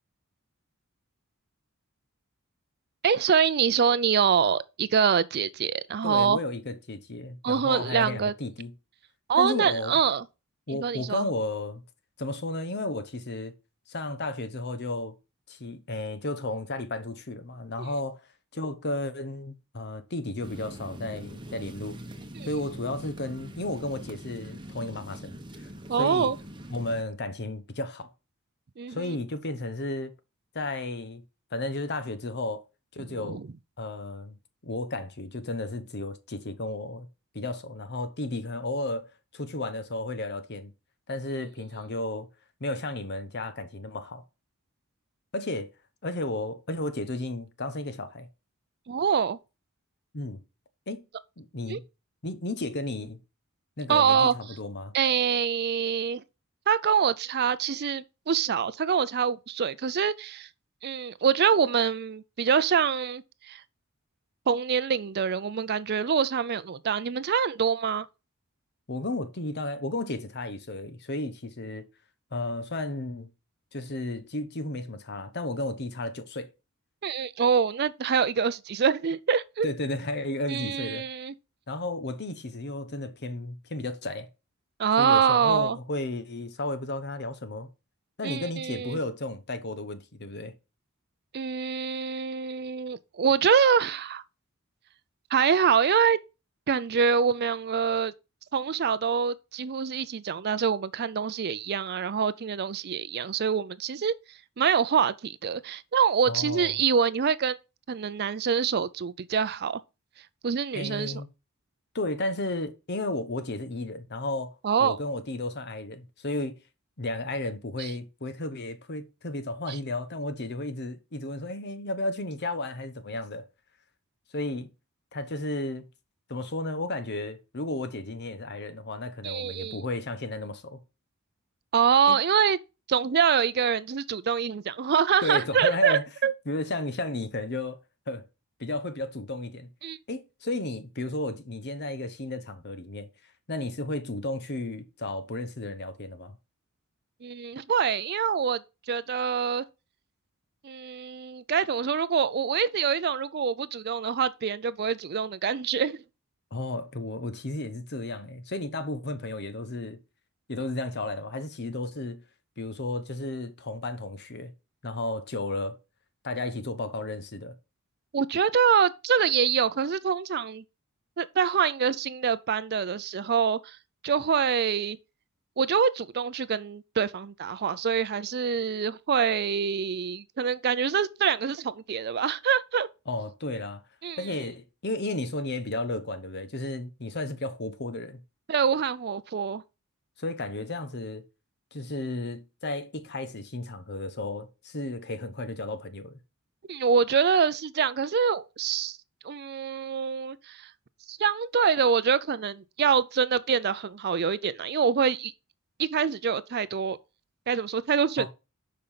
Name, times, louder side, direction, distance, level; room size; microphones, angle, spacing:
voice 1, 3.0-6.4 7.4-8.3 9.3-10.2 10.7-11.3 22.4-22.5 25.9-26.4 28.8-29.2 33.0-33.5 41.3-41.4 48.9-49.4 51.7-51.8 53.9-54.3 54.9-56.2 56.7-60.5 60.8-63.6 64.5-68.1 77.0-79.7 80.5-81.3 84.8-85.8 88.2-89.0 91.3-94.2 95.3-96.2 96.7-98.1 98.5-104.1 104.6-107.6 107.9-109.8 110.4-111.2 114.6-115.0 117.8-117.9 119.7-119.8 129.2-129.8 131.7-132.6 132.9-136.3 139.8-140.0 147.2-148.6 148.9-149.6 150.6-156.0 168.1-170.6 171.2-173.8 174.0-175.0 175.6-182.9 184.0-184.2 188.5-189.6 196.7-199.0 199.2-200.6 201.1-205.3 205.8-207.0 207.5-208.3, right 7 dB, 50° right, 0.5 m, -25 dB
voice 2, 6.0-8.7 9.4-10.0 10.7-11.8 12.2-13.5 13.9-15.1 15.5-18.2 18.5-22.0 22.5-25.4 26.0-26.3 26.7-28.1 28.9-30.1 30.5-31.2 31.5-32.6 32.9-33.4 33.8-34.4 34.6-37.1 37.3-39.1 39.3-40.7 41.1-42.3 42.6-44.2 45.3-45.7 46.0-48.3 50.1-50.4 50.9-51.0 51.4-51.8 52.2-53.2 53.8-54.9 68.9-71.9 72.3-73.3 73.7-76.5 79.6-81.1 81.7-84.3 85.0-87.7 88.2-90.5 106.3-106.8 110.7-111.3 111.9-114.5 114.8-116.6 117.0-123.5 124.3-124.7 125.1-125.8 126.3-130.8 132.1-132.2 135.2-136.0 136.5-137.8 138.1-138.3 138.6-139.7 140.1-143.1 143.5-146.4 156.5-160.0 160.5-162.2 162.6-164.5 164.8-165.8 166.2-167.5 183.1-183.8 184.2-188.2 190.2-191.2 191.7-196.2 208.2-208.3, left 2 dB, 55° left, 1.1 m, -33 dB
sound 1, 20.4-27.0, equal, 25° right, 1.0 m, -43 dB
6.8 x 5.2 x 5.6 m
head